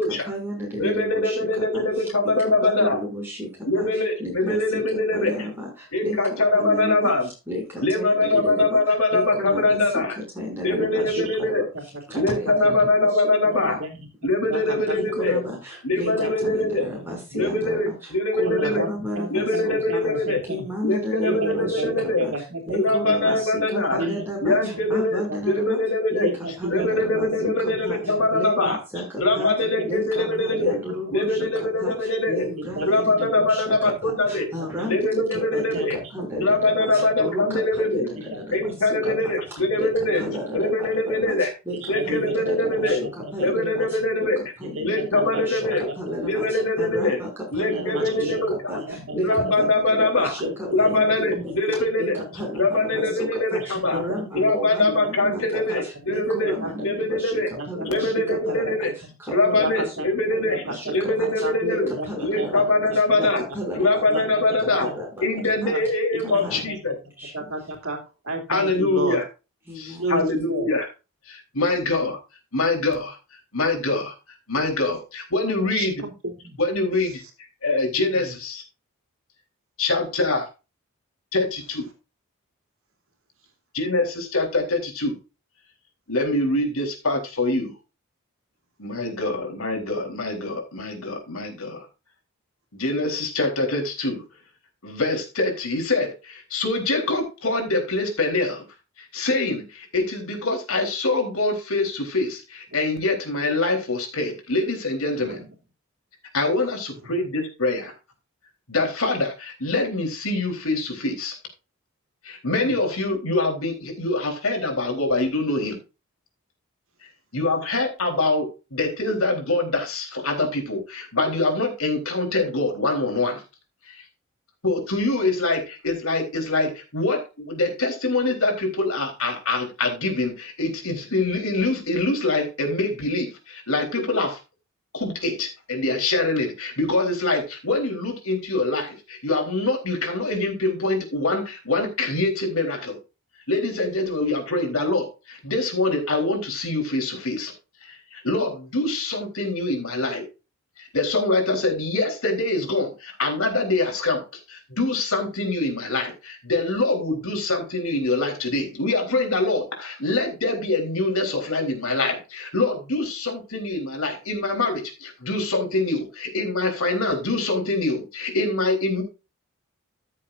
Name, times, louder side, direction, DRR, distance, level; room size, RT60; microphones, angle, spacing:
voice 1, 0.0-2.1 2.5-11.7 12.1-13.8 14.9-19.7 20.0-20.1 20.5-22.3 22.7-25.8 26.1-26.3 26.6-28.0 28.3-29.5 29.8-35.8 36.1-39.3 39.8-39.9 40.2-44.3 44.6-49.3 49.6-50.5 50.8-58.7 59.2-59.9 60.3-61.0 61.4-65.7 66.2-66.6 67.2-67.3 69.7-70.3, left 1 dB, 10° right, -2 dB, 6.8 m, -33 dB
voice 2, 0.8-3.0 3.7-5.4 5.9-7.3 7.8-10.1 10.6-11.7 12.2-13.8 14.2-15.4 15.8-16.9 17.3-18.8 19.3-20.4 20.8-22.3 22.7-24.0 24.4-25.2 25.5-26.4 26.7-28.8 29.2-30.8 31.1-32.5 32.8-34.5 34.9-36.0 36.4-38.1 38.5-40.2 40.5-41.5 41.9-43.0 43.4-44.4 44.8-45.9 46.2-47.2 47.5-48.7 49.1-50.3 50.7-52.1 52.5-54.0 54.4-56.5 56.8-57.5 57.9-58.9 59.3-60.6 60.9-61.9 62.2-63.4 63.7-64.9 65.2-66.9 68.5-69.2 69.7-70.9 71.3-72.2 72.5-73.2 73.5-74.1 74.5-75.9 76.6-77.2 77.6-78.6 79.8-80.5 81.3-81.9 83.7-85.2 86.1-87.7 88.8-91.8 92.7-94.2 94.8-98.6 99.0-105.4 106.3-107.9 108.7-111.4 112.2-115.8 117.3-123.4 123.9-124.0 124.6-134.4 134.9-143.0 143.5-147.5 147.8-150.2 150.8-154.2 154.5-169.0, left 2 dB, 75° left, 3 dB, 3.9 m, -23 dB
voice 3, 10.7-11.5 11.7-12.2 12.4-12.8 13.6-15.6 16.0-16.5 16.8-16.9 17.3-17.6 18.4-18.9 19.1-20.7 21.2-23.4 23.9-24.2 24.7-24.8 25.3-25.6 26.2-28.7 29.3-29.9 30.1-30.9 31.2-31.6 32.7-33.4 33.7-34.0 34.6-34.9 35.6-35.9 36.3-37.1 38.1-39.3 39.6-40.4 41.7-43.9 44.6-46.7 47.6-49.7 50.4-50.9 51.2-51.5 51.8-52.3 52.5-53.1 53.6-54.5 55.0-55.3 55.7-55.8 56.1-57.1 57.6-58.9 59.6-60.1 60.5-61.6 61.9-63.6 64.0-65.0 65.7-65.8 66.1-66.9 67.3-69.2 70.0-70.7 75.4-76.6 77.0-77.3 78.0-78.4 105.2-105.5 107.0-107.2 112.6-112.7, right 1 dB, 70° right, 3 dB, 2.9 m, -34 dB
14.5 x 7.4 x 2.6 m, 0.29 s
head